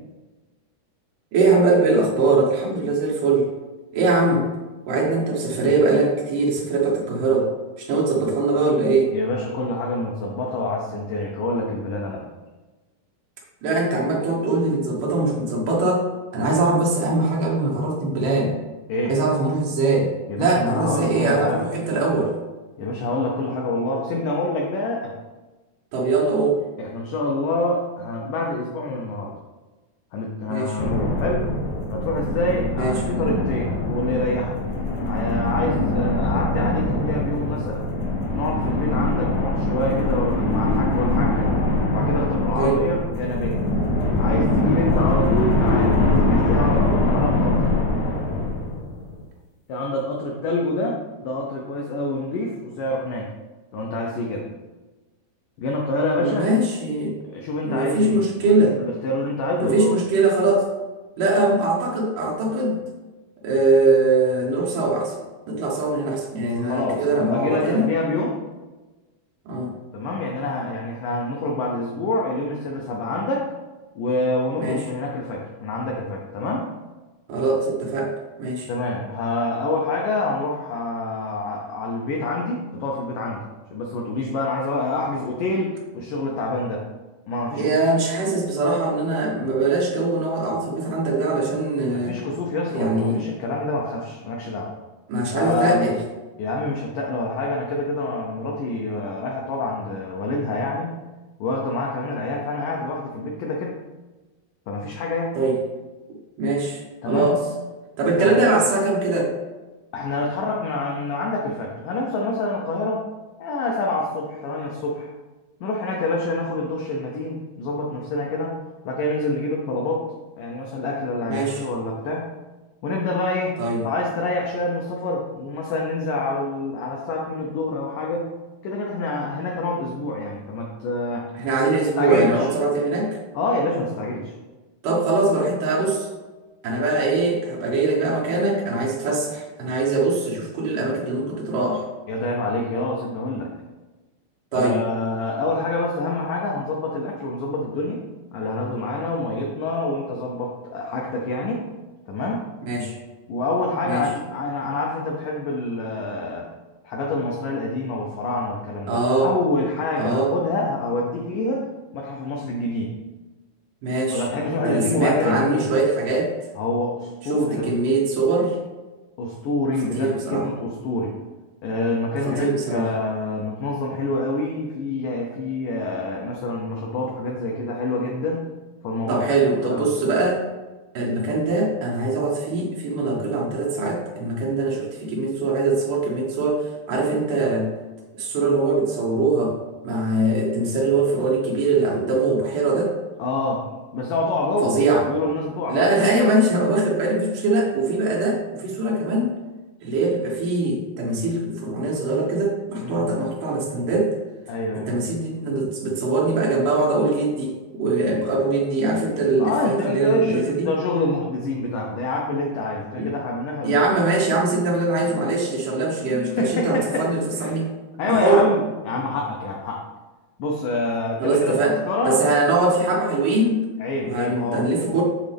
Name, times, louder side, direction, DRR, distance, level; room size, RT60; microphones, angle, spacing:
voice 1, 1.3-3.5 3.9-4.4 4.9-7.5 7.8-9.1 13.6-16.1 16.3-18.5 19.1-20.1 20.4-22.3 25.9-26.6 30.5-30.8 32.8-33.0 42.6-42.8 56.2-57.1 57.6-58.8 59.6-60.7 61.2-62.8 63.4-65.1 65.5-67.9 69.5-69.7 74.6-74.8 77.3-78.1 78.4-78.7 87.5-92.1 92.7-93.2 95.1-96.0 105.4-105.6 106.4-107.4 108.0-109.3 121.3-121.6 123.6-123.8 131.4-133.2 134.8-136.1 136.6-141.8 144.5-144.8 152.7-153.0 153.8-154.1 158.9-159.3 160.0-160.4 163.8-164.3 164.6-166.3 167.3-168.6 169.8-170.5 172.2-172.9 179.1-180.4 180.9-187.7 188.1-189.5 189.8-192.9 194.6-195.0 195.7-199.3 199.8-204.1 204.8-210.7 213.0-213.1 213.6-217.7 218.1-218.5 221.2-221.8 222.0-223.7 224.0-225.0, right 3 dB, 65° right, -2 dB, 2.5 m, -22 dB
voice 2, 9.1-12.3 18.9-19.2 20.3-21.6 22.8-25.1 26.8-29.3 30.1-31.5 31.9-34.6 35.1-37.8 38.3-41.5 41.9-43.7 44.2-47.6 49.7-53.3 53.7-54.5 55.6-56.5 57.3-60.0 66.6-68.4 69.9-73.5 74.0-76.7 78.7-83.4 83.7-86.8 87.3-87.7 91.9-94.7 95.3-95.9 96.4-101.0 101.4-103.8 104.7-105.4 107.0-107.4 108.2-108.5 109.9-113.0 113.4-115.1 115.6-118.5 118.8-120.1 120.4-122.3 122.8-128.3 128.6-131.3 132.0-132.5 133.3-134.3 142.1-143.5 144.5-148.0 148.3-151.7 152.1-152.5 153.3-156.5 156.8-161.6 161.9-162.9 164.1-165.7 166.6-167.7 169.2-171.1 171.6-178.5 178.8-179.9 193.2-193.7 193.9-194.8 195.0-195.9 202.8-203.0 204.5-204.9 209.4-213.8 216.3-217.1 217.4-217.5 218.0-219.8 220.4-221.6 221.9-222.3 223.8-224.6, left 2 dB, 85° left, -1 dB, 1.8 m, -26 dB
sound 1, 30.8-49.2, left 2 dB, 70° left, 1.8 m, -22 dB
9.8 x 3.7 x 3.5 m, 1.2 s
omnidirectional pair, 4.7 m